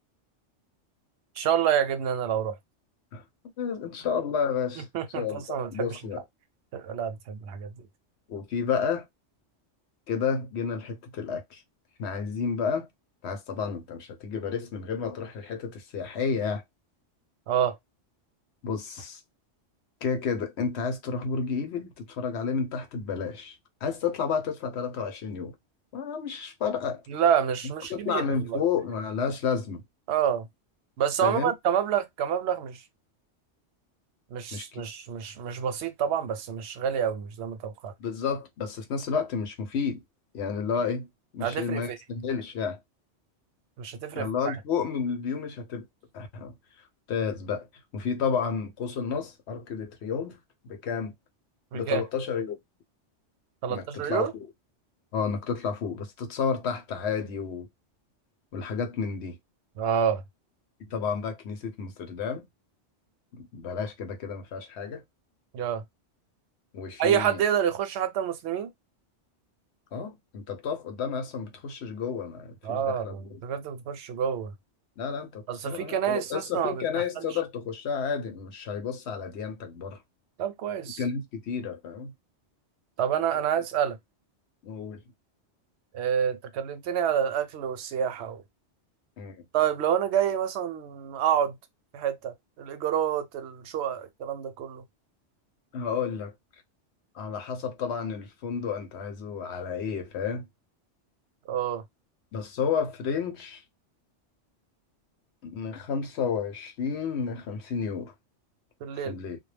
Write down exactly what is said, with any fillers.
ان شاء الله يعجبني انا لو رحت. ان شاء الله يا باشا، ان شاء انت اصلا الله. ما بتحبش بص الحاجات. بقى، لا بتحب الحاجات دي. وفي بقى كده جينا لحتة الأكل. احنا عايزين بقى، انت عايز طبعا، انت مش هتيجي باريس من غير ما تروح للحتة السياحية. اه. بص، كده كده انت عايز تروح برج ايفل تتفرج عليه من تحت ببلاش، عايز تطلع بقى تدفع تلاتة وعشرين يورو، ما مش فارقة. لا مش مش تطلع كبير من والله. فوق ما لهاش لازمة. اه. بس عموما فاهم؟ كمبلغ كمبلغ مش مش مش ك- مش مش مش بسيط طبعا، بس مش غالي قوي، مش زي ما توقعت. بالظبط، بس في نفس الوقت مش مفيد، يعني اللي هو ايه، مش هتفرق ما في ايه؟ يستاهلش يعني. مش هتفرق في والله حاجه. فوق من الفيو مش هتبقى ممتاز بقى. وفي طبعا قوس النصر، ارك دي تريومف، بكام؟ ب بكام؟ تلتاشر يورو. انك تلتاشر تطلع يورو؟ فوق. اه، انك تطلع فوق بس تتصور تحت عادي و... والحاجات من دي. اه. في طبعا بقى كنيسة نوستردام، بلاش كده كده ما فيهاش حاجة. اه. اي حد وفي يقدر يخش حتى المسلمين؟ اه، انت بتقف قدامها اصلا، ما بتخشش جوه، ما فيش اه، دخلة جوه. انت كنت بتخش جوه. لا لا، انت اصل في بتتصور عادي. كنايس اصلا لسه في ما كنايس تقدر بتدخلش. تخشها عادي، مش هيبص على ديانتك بره. طب في كويس. كنايس كتيرة، فاهم. طب انا انا عايز اسالك. قول. آه، انت كلمتني على الاكل والسياحه و... مم. طيب لو انا جاي مثلا اقعد في حته، الايجارات، الشقق، الكلام ده كله. هقول لك، على حسب طبعا الفندق انت عايزه على ايه، فاهم. اه. بس هو فرنش من خمسة وعشرين لخمسين يورو في في الليل. الليل.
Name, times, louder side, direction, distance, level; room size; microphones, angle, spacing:
voice 1, 1.4-2.6 4.9-6.0 6.7-7.7 17.5-17.8 27.1-28.6 30.1-30.5 31.0-32.8 34.3-37.9 41.4-42.0 43.8-44.5 51.7-52.0 53.6-54.3 59.8-60.2 65.5-65.8 67.0-68.7 72.6-74.5 75.5-76.9 77.2-77.3 80.4-81.0 83.0-84.0 85.9-88.4 89.5-91.5 91.9-94.8 101.5-101.8 108.8-109.2, right 9 dB, 70° right, 0.8 m, -28 dB
voice 2, 3.6-4.9 5.1-6.2 8.3-9.1 10.1-11.6 12.0-12.9 13.2-16.6 18.6-19.2 20.0-23.5 23.8-25.5 25.9-27.0 27.9-29.8 31.2-31.5 34.5-34.8 38.0-40.0 40.3-41.1 41.3-42.8 44.2-45.9 46.1-46.5 47.1-47.7 47.9-50.4 50.6-51.1 51.7-52.6 53.7-54.5 55.1-57.7 58.5-59.4 60.8-62.5 63.3-65.0 66.7-67.4 69.9-73.4 75.0-80.0 81.0-82.1 83.3-83.4 84.6-85.0 89.2-89.4 95.7-96.3 97.1-100.4 102.3-103.6 105.4-108.1 109.0-109.4, left 6 dB, 65° left, 0.9 m, -31 dB
2.2 x 2.1 x 3.2 m
omnidirectional pair, 1.2 m